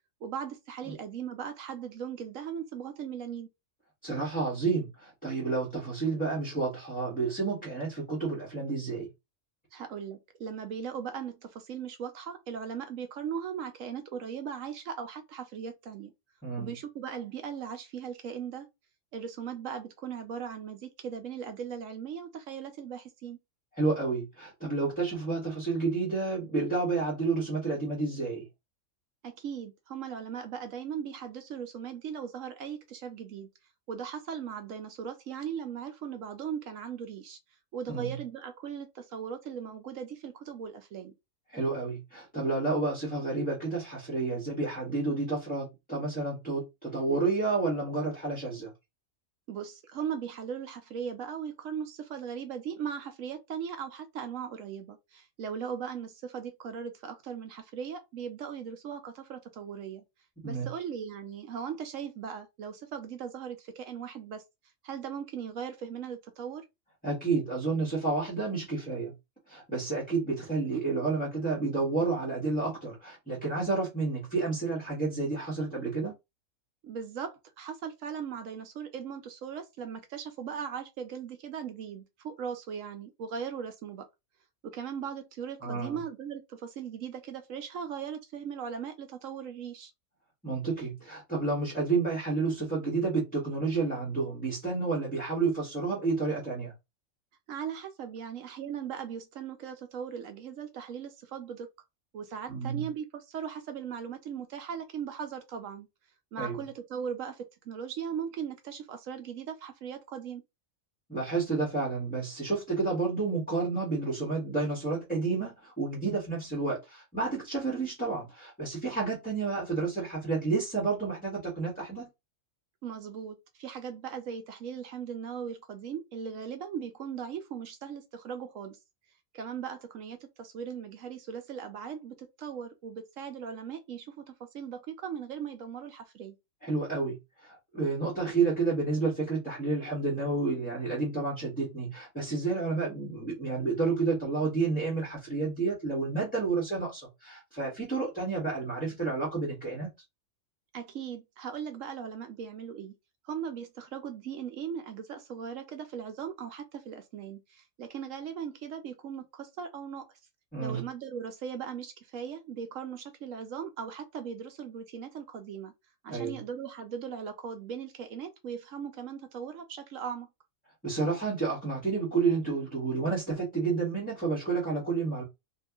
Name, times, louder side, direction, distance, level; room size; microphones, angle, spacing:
voice 1, 0.2-3.5 9.7-16.1 16.6-18.7 19.1-23.4 29.2-33.5 33.9-37.4 37.7-41.1 49.5-60.0 60.4-64.4 64.8-66.6 76.8-84.1 84.6-89.9 97.5-101.7 102.1-105.9 106.3-110.4 122.8-128.8 129.3-136.4 150.7-152.9 153.2-160.1 160.6-165.7 166.0-170.3, right 7 dB, 70° right, 1.0 m, -38 dB
voice 2, 4.0-9.1 16.4-16.7 23.8-28.4 37.9-38.2 41.5-48.7 60.4-60.7 67.0-69.1 69.5-76.1 85.6-86.0 90.4-96.7 102.5-102.9 106.4-106.6 111.1-122.1 136.6-149.9 160.5-160.8 166.1-166.4 170.8-175.2, right 4 dB, 5° left, 1.0 m, -30 dB
2.8 x 2.4 x 3.5 m
omnidirectional pair, 1.5 m